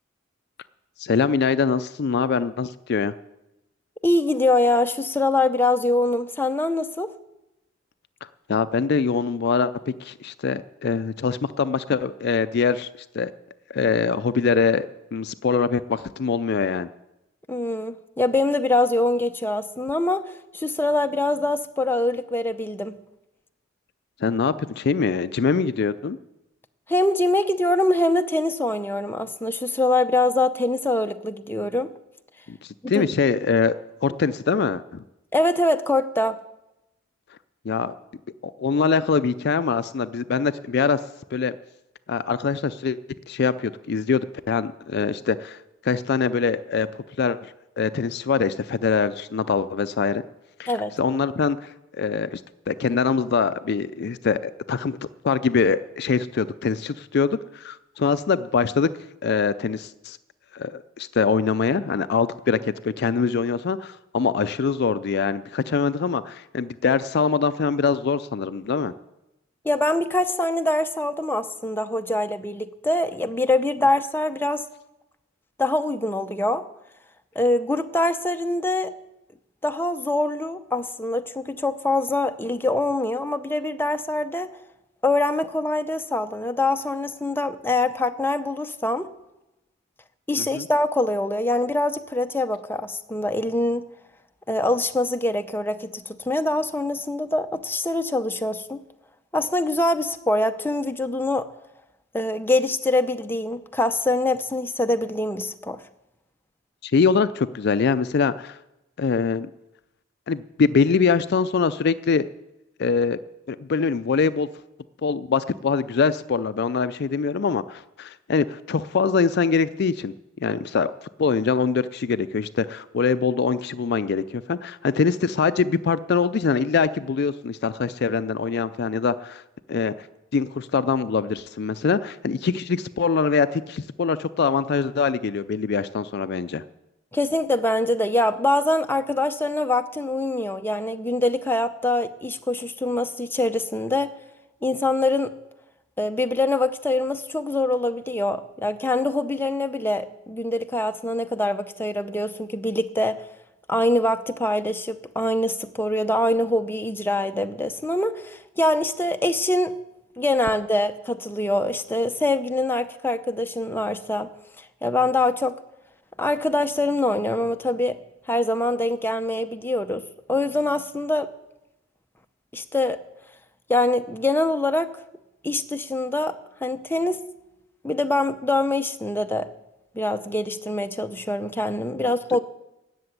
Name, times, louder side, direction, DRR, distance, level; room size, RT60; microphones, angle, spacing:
voice 1, 1.0-3.1 8.5-12.9 13.1-13.3 13.7-16.9 24.2-26.2 32.5-35.0 37.7-37.9 38.4-41.0 41.3-41.5 42.1-43.0 43.3-45.6 45.8-46.9 47.2-47.4 47.8-50.2 50.6-50.7 51.0-52.4 52.7-55.0 55.2-58.9 59.2-60.2 60.5-68.9 90.4-90.7 106.8-108.6 109.0-109.5 110.3-112.3 112.8-113.2 113.5-114.5 115.0-120.1 120.4-120.9 121.2-129.4 129.7-130.1 130.3-136.6 182.0-182.1, left 5 dB, 55° left, 14 dB, 0.4 m, -23 dB
voice 2, 4.0-7.1 17.5-23.0 26.9-31.9 32.9-33.1 35.3-36.4 50.7-50.9 69.6-74.6 75.6-76.6 77.3-78.9 79.6-84.5 85.0-89.1 90.3-93.9 94.5-98.8 99.3-101.5 102.1-105.8 137.1-144.1 144.6-145.3 146.0-153.2 153.7-159.7 160.2-164.3 164.8-165.6 166.2-168.0 168.3-170.0 170.3-171.3 172.5-173.0 173.7-174.9 175.4-177.2 177.8-179.5 179.9-182.4, left 2 dB, 10° left, 8 dB, 0.7 m, -24 dB
15.5 x 6.8 x 9.6 m, 0.92 s
head